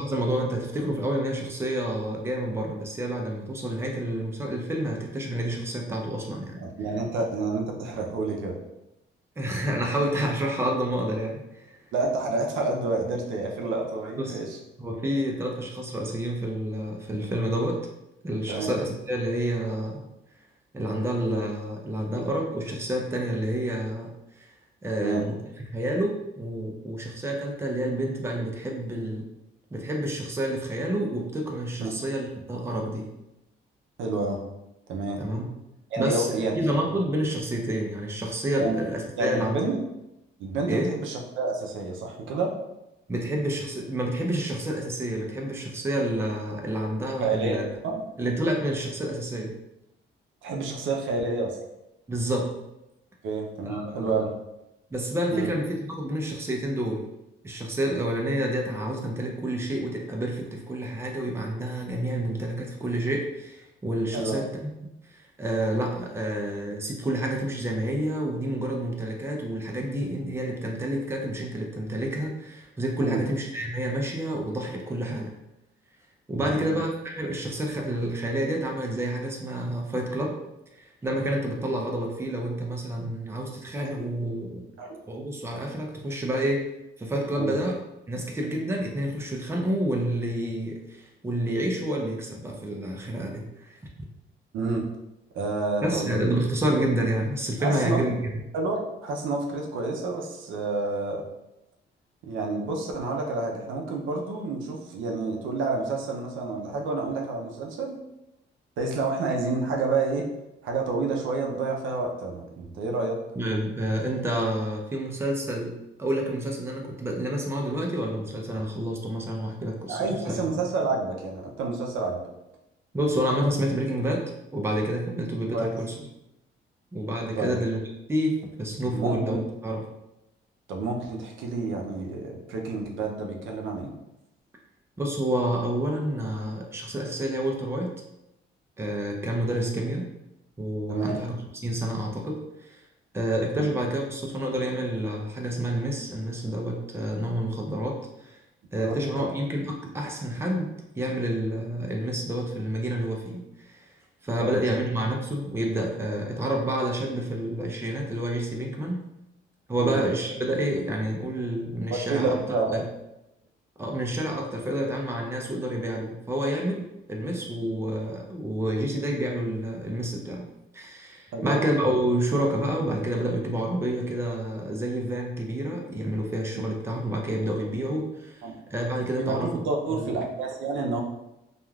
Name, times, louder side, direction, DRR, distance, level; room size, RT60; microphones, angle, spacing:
voice 1, 0.0-6.6 9.4-11.8 14.2-14.4 14.8-17.8 18.2-20.0 20.7-24.1 24.4-24.5 24.8-25.4 25.7-29.3 29.7-33.1 35.2-35.5 36.0-39.6 40.7-40.9 43.1-47.7 48.2-49.5 52.1-52.5 53.6-54.2 54.9-57.0 57.4-64.7 65.1-75.3 76.3-80.3 80.8-84.7 85.1-86.7 87.0-87.8 88.1-93.8 95.8-98.3 113.4-115.7 116.0-120.4 122.9-124.2 124.5-125.9 126.9-127.8 128.1-129.8 135.0-137.9 138.8-140.1 140.6-142.8 143.1-148.4 148.7-150.7 151.0-153.9 154.2-159.0 159.7-162.3 162.7-162.8 163.8-166.8 167.1-170.5 170.7-179.5 179.9-180.1, right 1 dB, 10° right, 0 dB, 0.5 m, -29 dB
voice 2, 6.6-8.6 11.9-14.6 18.5-18.7 25.0-25.3 31.8-31.9 34.0-34.4 34.9-35.2 35.9-36.5 38.6-38.8 39.2-39.8 40.4-42.5 47.2-47.6 47.8-48.0 50.4-51.6 53.2-54.3 55.3-55.5 64.1-64.4 73.0-73.2 76.3-76.7 84.8-85.0 87.4-87.6 94.5-94.9 95.3-96.1 97.6-98.0 98.5-101.2 102.2-108.0 108.8-110.3 110.6-113.2 119.9-122.2 125.5-125.7 127.4-127.6 128.8-129.4 130.7-133.9 140.9-141.2 143.5-143.7 148.8-149.3 154.4-154.5 159.8-160.0 161.9-162.8 171.3-171.6 178.4-178.5 179.1-181.0, right 3 dB, 80° right, 1 dB, 0.5 m, -29 dB
3.0 x 2.4 x 2.3 m, 0.89 s
cardioid pair, 90°, 20 cm